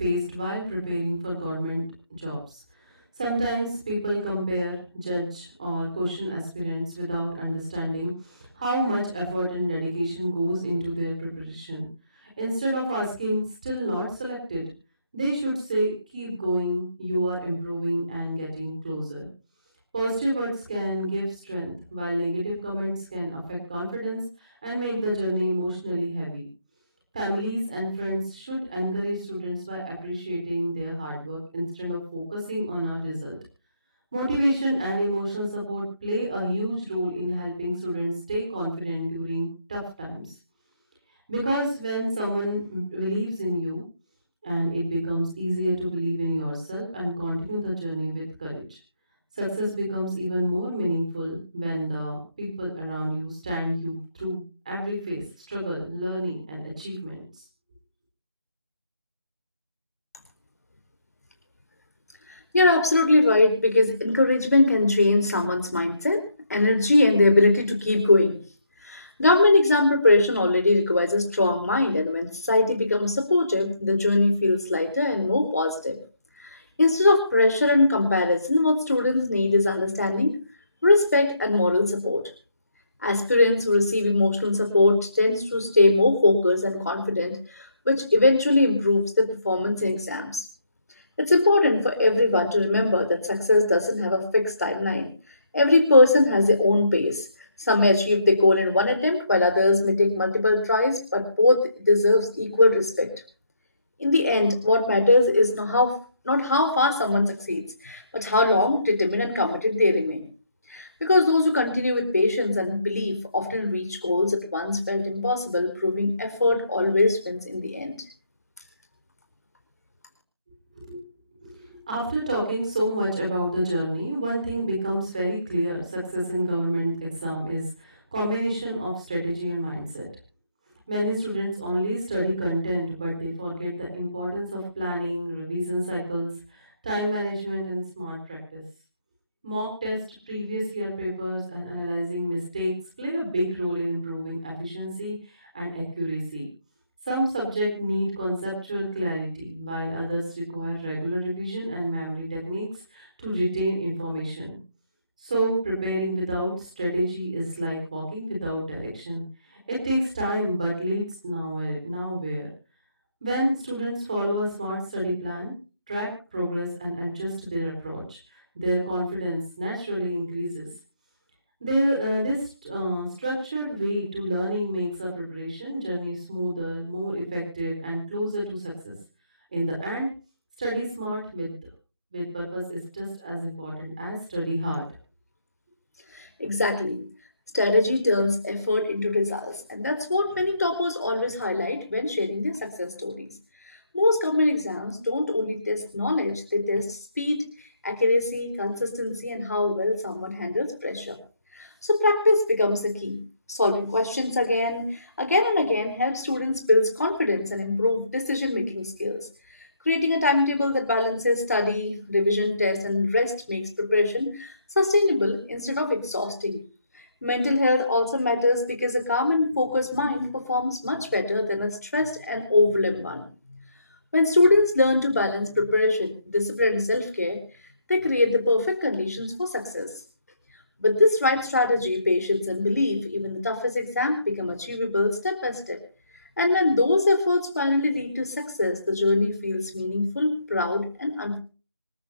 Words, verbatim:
faced while preparing for government jobs. Sometimes people compare, judge, or question aspirants without understanding how much effort and dedication goes into their preparation. Instead of asking, still not selected, they should say, keep going, you are improving and getting closer. Positive words can give strength, while negative comments can affect confidence and make the journey emotionally heavy. Families and friends should encourage students by appreciating their hard work instead of focusing on a result. Motivation and emotional support play a huge role in helping students stay confident during tough times. Because when someone believes in you, and it becomes easier to believe in yourself and continue the journey with courage. Success becomes even more meaningful when the people around you stand you through every phase, struggle, learning, and achievements. You're absolutely right because encouragement can change someone's mindset, energy, and the ability to keep going. Government exam preparation already requires a strong mind, and when society becomes supportive, the journey feels lighter and more positive. Instead of pressure and comparison, what students need is understanding, respect, and moral support. Aspirants who receive emotional support tend to stay more focused and confident, which eventually improves their performance in exams. It's important for everyone to remember that success doesn't have a fixed timeline. Every person has their own pace. Some may achieve their goal in one attempt, while others may take multiple tries, but both deserves equal respect. In the end, what matters is not how, not how fast someone succeeds, but how long, determined, and committed they remain. Because those who continue with patience and belief often reach goals that once felt impossible, proving effort always wins in the end. After talking so much about the journey, one thing becomes very clear. Success in government exam is combination of strategy and mindset. Many students only study content, but they forget the importance of planning, revision cycles, time management, and smart practice. Mock test, previous year papers, and analyzing mistakes play a big role in improving efficiency and accuracy. Some subjects need conceptual clarity, while others require regular revision and memory techniques to retain information. So, preparing without strategy is like walking without direction. It takes time but leads nowhere. nowhere. When students follow a smart study plan, track progress, and adjust their approach, their confidence naturally increases. There, uh, this uh, structured way to learning makes a preparation journey smoother, more effective, and closer to success. In the end, study smart with, with purpose is just as important as study hard. Exactly. Strategy turns effort into results, and that's what many toppers always highlight when sharing their success stories. Most government exams don't only test knowledge, they test speed, accuracy, consistency, and how well someone handles pressure. So, practice becomes the key. Solving questions again, again and again helps students build confidence and improve decision making skills. Creating a timetable that balances study, revision test, and rest makes preparation sustainable instead of exhausting. Mental health also matters because a calm and focused mind performs much better than a stressed and overwhelmed one. When students learn to balance preparation, discipline, and self care, they create the perfect conditions for success. With this right strategy, patience, and belief, even the toughest exams become achievable step by step. And when those efforts finally lead to success, the journey feels meaningful, proud, and unforgettable.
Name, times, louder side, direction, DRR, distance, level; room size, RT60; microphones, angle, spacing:
voice 1, 0.0-1.8 2.2-2.6 3.2-11.9 12.2-14.6 15.1-19.3 19.9-26.5 27.1-33.4 34.1-40.3 41.3-43.8 44.4-48.6 49.3-55.2 55.5-57.2 120.8-121.0 121.4-130.1 130.9-138.6 139.4-140.0 140.3-142.7 143.0-146.5 147.0-154.6 155.2-159.2 159.5-162.5 163.2-165.5 165.9-170.7 171.6-178.9 179.5-180.1 180.6-181.5 182.1-184.8, equal, 20° right, -1 dB, 4.2 m, -28 dB
voice 2, 62.5-66.2 66.5-68.4 68.8-76.0 76.4-76.5 76.8-80.4 80.8-82.2 83.0-90.5 91.2-95.1 95.5-97.2 97.7-103.1 104.0-106.0 106.2-110.2 110.7-118.0 186.1-187.0 187.5-193.3 193.9-197.4 197.8-201.2 201.6-203.2 203.5-209.3 209.9-216.6 217.2-223.3 224.1-227.4 227.9-229.9 230.8-235.8 236.4-241.4, left 2 dB, 40° left, 6 dB, 4.3 m, -22 dB
26.0 x 13.0 x 2.7 m, 0.36 s
figure-of-eight pair, 175°, 13 cm